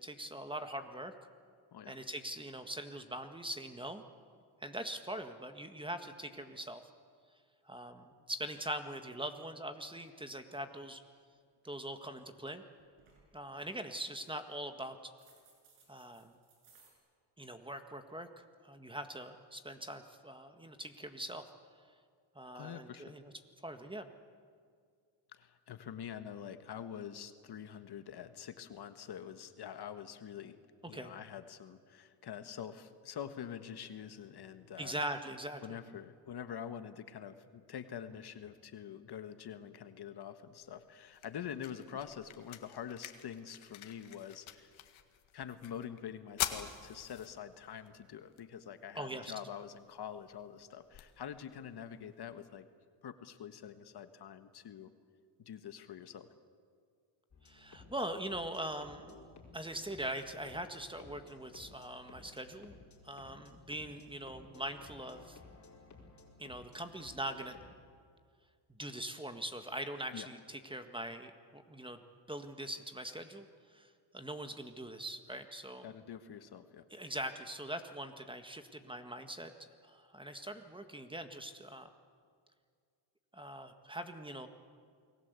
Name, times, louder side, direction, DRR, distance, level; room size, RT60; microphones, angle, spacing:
voice 1, 0.0-1.1 1.9-4.0 4.6-6.8 7.7-11.0 11.6-12.6 13.3-15.1 15.9-16.4 17.4-18.3 18.6-21.5 22.4-23.3 23.6-24.1 30.9-31.1 34.8-35.8 48.9-49.3 57.4-59.2 59.5-62.8 63.0-65.4 66.4-67.5 68.7-72.0 72.3-75.9 76.9-81.9 83.3-84.5, right 1 dB, 10° right, 7 dB, 1.7 m, -42 dB
sound 1, 11.0-11.3 11.6-12.4 12.8-13.3 14.0-14.7 15.2-16.9, right 5 dB, 90° right, 7.2 m, -66 dB
voice 2, 22.5-23.1 25.3-30.6 30.9-34.9 35.6-44.7 45.3-52.7 53.0-54.9 55.4-56.3 70.1-70.3 75.8-76.9, left 8 dB, 50° left, 9 dB, 1.5 m, -46 dB
sound 2, 40.6-52.6, left 11 dB, 70° left, 2.0 m, -47 dB
sound 3, 57.3-67.7, left 4 dB, 35° left, 4.6 m, -56 dB
29.0 x 20.5 x 8.2 m, 2.1 s
cardioid pair, 105°, 49 cm